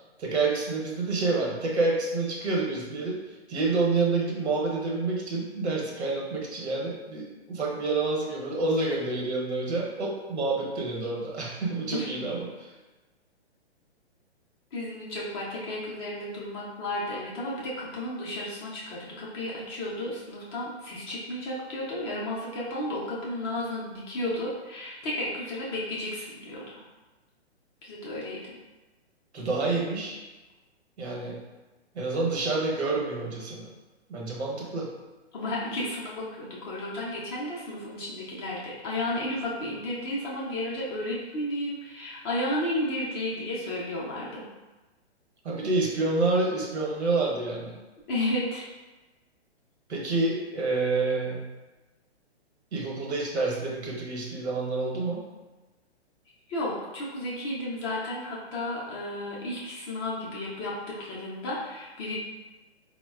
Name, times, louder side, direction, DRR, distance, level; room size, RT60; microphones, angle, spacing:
voice 1, 0.2-12.7 29.3-30.2 31.0-31.4 31.9-33.7 34.1-34.9 45.4-47.8 49.9-51.5 52.7-55.3, right 3 dB, 75° right, -1 dB, 0.9 m, -28 dB
voice 2, 14.7-26.8 27.8-28.5 35.3-44.4 48.1-48.7 56.5-62.2, left 1 dB, 25° left, -5 dB, 0.5 m, -33 dB
3.8 x 2.1 x 2.3 m, 1.2 s
hypercardioid pair, 130°, 33 cm